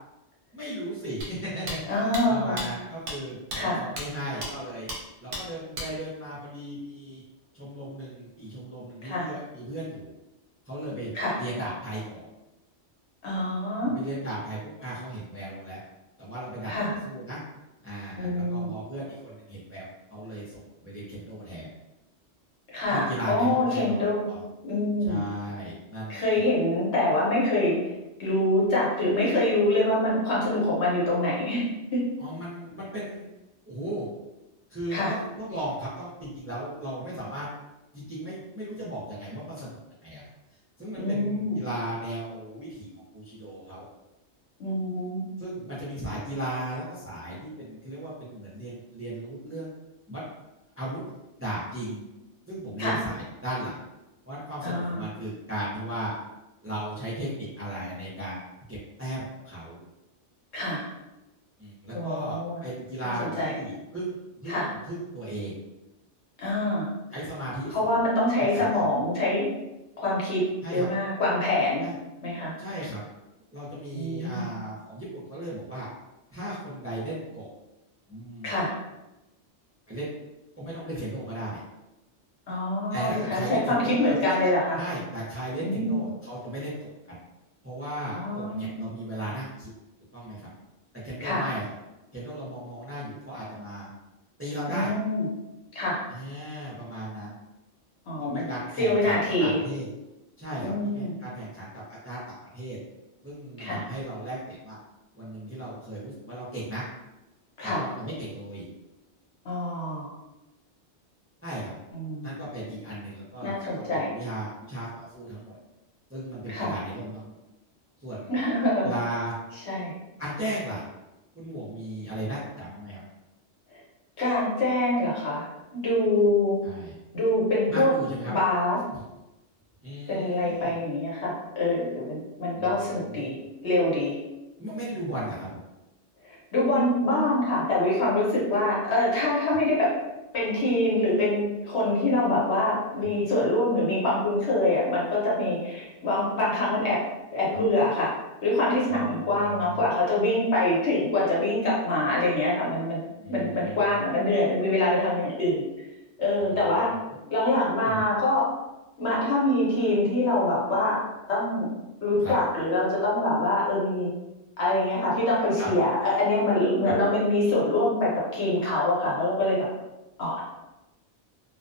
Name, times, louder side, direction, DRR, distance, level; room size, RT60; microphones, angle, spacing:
voice 1, 0.5-4.9 5.2-7.2 7.5-10.1 10.7-12.2 13.8-15.8 16.2-17.4 17.8-19.8 20.1-21.7 22.9-24.4 25.0-26.5 32.2-33.3 33.7-34.0 34.7-37.5 37.9-39.8 40.0-40.2 40.8-42.9 43.1-43.8 45.4-49.7 50.1-50.2 50.8-52.0 52.5-53.2 53.4-53.7 54.2-56.2 56.6-58.4 58.7-59.8 61.6-64.2 64.4-65.5 67.1-68.0 68.4-68.8 70.6-70.9 71.8-71.9 72.6-73.0 73.5-75.9 76.3-77.5 78.1-78.6 79.9-80.1 80.6-81.6 82.9-84.5 84.8-87.2 87.6-89.7 90.1-90.5 91.0-91.7 92.1-93.9 94.4-94.9 96.1-97.4 98.2-99.9 100.4-102.8 103.2-104.8 105.1-106.8 107.6-108.6 111.4-111.7 112.2-115.5 116.1-117.3 118.0-118.4 118.8-119.3 120.2-120.8 121.4-123.0 126.6-126.9 127.7-128.3 128.9-129.0 129.8-130.7 132.6-133.4 134.6-135.6 143.0-143.1 148.9-149.8 153.2-154.0 156.4-156.7 157.8-158.0 162.2-162.3 165.6-165.7 166.8-166.9, right 1 dB, 20° right, -8 dB, 0.4 m, -36 dB
sound 1, 1.2-1.3 1.7-1.8 2.1-2.2 2.6-2.7 3.1-3.2 3.5-3.6 4.0-4.1 4.4-4.5 4.9-5.0 5.3-5.4 5.8-5.9, equal, 55° right, 0.7 m, -33 dB
voice 2, 1.9-2.6 3.5-3.8 9.0-9.3 11.1-11.4 13.2-13.9 16.7-16.9 18.2-18.7 22.7-24.2 24.6-25.2 26.1-27.8 28.2-32.0 34.9-35.1 40.9-41.6 44.6-45.2 52.8-53.0 54.6-55.1 60.5-60.8 61.9-62.6 63.0-63.5 64.5-64.7 66.4-66.9 67.7-69.5 70.0-70.4 70.7-71.8 72.2-72.5 73.9-74.5 78.4-78.7 82.5-84.8 85.6-86.0 88.1-88.8 91.2-91.4 94.7-95.3 95.7-96.0 98.1-98.5 98.8-99.6 100.6-101.1 103.6-103.8 107.6-107.8 109.4-110.1 111.9-112.3 113.4-114.1 116.5-116.7 118.3-118.9 119.7-120.0 124.2-125.4 125.7-126.6 127.1-127.9 128.2-128.8 130.1-134.2 136.2-139.9 140.3-147.0 147.3-148.1 148.4-155.6 156.2-156.9 157.3-158.5 159.0-161.0 161.3-161.7 162.0-164.1 164.6-169.7 170.2-170.4, left 1 dB, 70° left, -6 dB, 1.1 m, -25 dB
2.3 x 2.2 x 2.5 m, 0.98 s
omnidirectional pair, 1.2 m